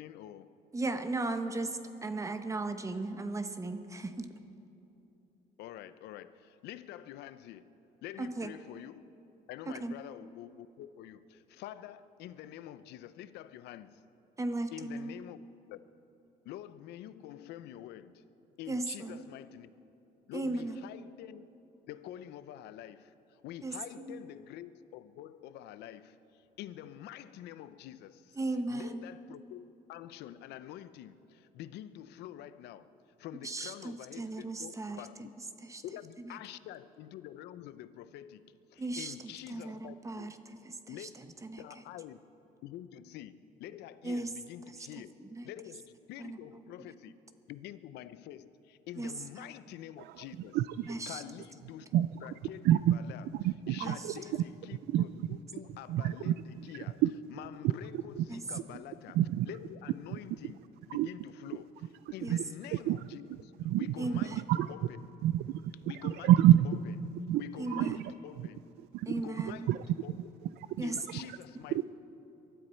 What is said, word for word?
Or... Yeah, no, I'm just, I'm acknowledging, I'm listening. all right, all right. Lift up your hands here. Let me okay. pray for you. I know okay. my brother will, will, will pray for you. Father, in the name of Jesus, lift up your hands. I'm lifting In the them. name of Jesus. Lord, may you confirm your word. In yes, Jesus' Lord. mighty name. Lord, Amen. we heighten the calling over her life. We yes, heighten Lord. the grace of God over her life. In the mighty name of Jesus. Amen. Let that unction and anointing begin to flow right now. From the crown of her head to the top of her head. Be ushered into the realms of the prophetic. In Jesus' mighty name. Let her eyes begin to see. Let her ears begin to hear. Let the spirit of prophecy begin to manifest. In yes. the mighty name of Jesus. Let the anointing begin to flow. In yes. the name of Jesus, we command Amen. it to open. We command it to open. We command Amen. it to open. We command it to open. Yes.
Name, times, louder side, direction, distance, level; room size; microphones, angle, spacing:
voice 1, 0.0-0.6 5.6-7.7 8.0-9.1 9.5-14.0 14.7-15.4 15.7-15.8 16.4-18.3 18.6-19.7 20.3-21.5 21.9-28.4 28.7-35.2 35.8-40.3 40.9-41.1 41.6-42.2 42.6-45.1 45.4-47.2 47.5-50.6 51.1-53.3 53.7-57.0 57.3-59.2 59.5-65.0 65.9-66.3 66.6-66.8 67.4-68.6 69.1-70.1 70.8-72.0, left 12 dB, 80° left, 0.6 m, -47 dB
voice 2, 0.7-4.3 8.2-8.5 9.8-9.9 14.4-15.1 18.7-19.2 20.3-20.9 23.6-24.2 28.4-29.0 33.4-35.0 35.6-35.8 36.2-36.3 38.8-41.8 44.0-44.3 44.8-44.9 45.2-45.5 46.2-46.9 49.0-49.1 50.9-51.2 53.8-54.2 58.3-58.4 58.7-58.8 62.2-62.4 64.0-64.4 67.6-68.2 69.1-69.7 70.8-71.4, right 2 dB, 20° right, 1.0 m, -37 dB
voice 3, 50.5-50.9 51.9-52.1 52.6-53.0 53.4-54.1 54.9-55.0 55.9-56.3 57.0-57.1 57.6-57.8 58.2-58.3 59.1-59.5 60.9-61.1 62.3-62.4 62.7-63.0 63.6-63.8 64.1-64.7 65.2-65.6 66.0-66.7 67.3-67.4 67.7-68.0 68.9-69.1 69.7-69.8 70.8-71.2, right 13 dB, 75° right, 0.4 m, -26 dB
23.5 x 12.5 x 4.4 m
cardioid pair, 110°, 17 cm